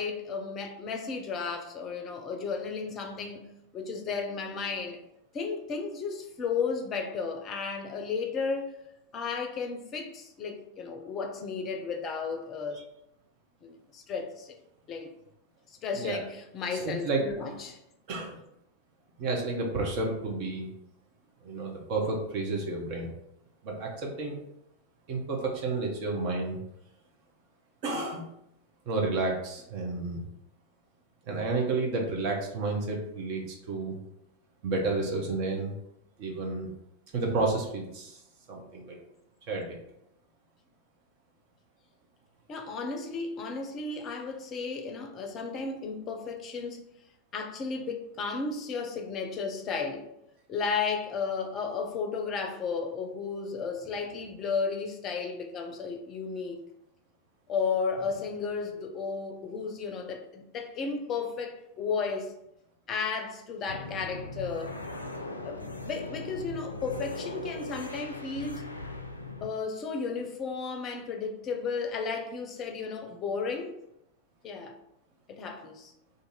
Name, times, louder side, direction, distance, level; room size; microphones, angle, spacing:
voice 1, 0.0-3.5 3.7-5.0 5.3-8.7 9.1-12.8 13.6-14.5 14.9-15.1 15.8-17.8 42.5-46.8 47.3-50.0 50.5-56.6 57.5-62.3 62.9-64.7 65.4-68.6 69.4-73.7 74.4-74.8 75.3-75.9, left 5 dB, 30° left, 0.5 m, -34 dB
voice 2, 16.7-17.2 18.1-18.4 19.2-20.7 21.4-23.1 23.6-24.4 25.1-26.6 27.8-28.3 28.9-30.2 31.3-34.0 34.6-35.7 36.2-36.7 37.1-38.2 38.5-39.0 39.5-39.8, right 3 dB, 45° right, 0.7 m, -31 dB
sound 1, 63.7-69.5, left 2 dB, 80° left, 0.3 m, -39 dB
2.6 x 2.5 x 4.0 m
figure-of-eight pair, 90°, 0 cm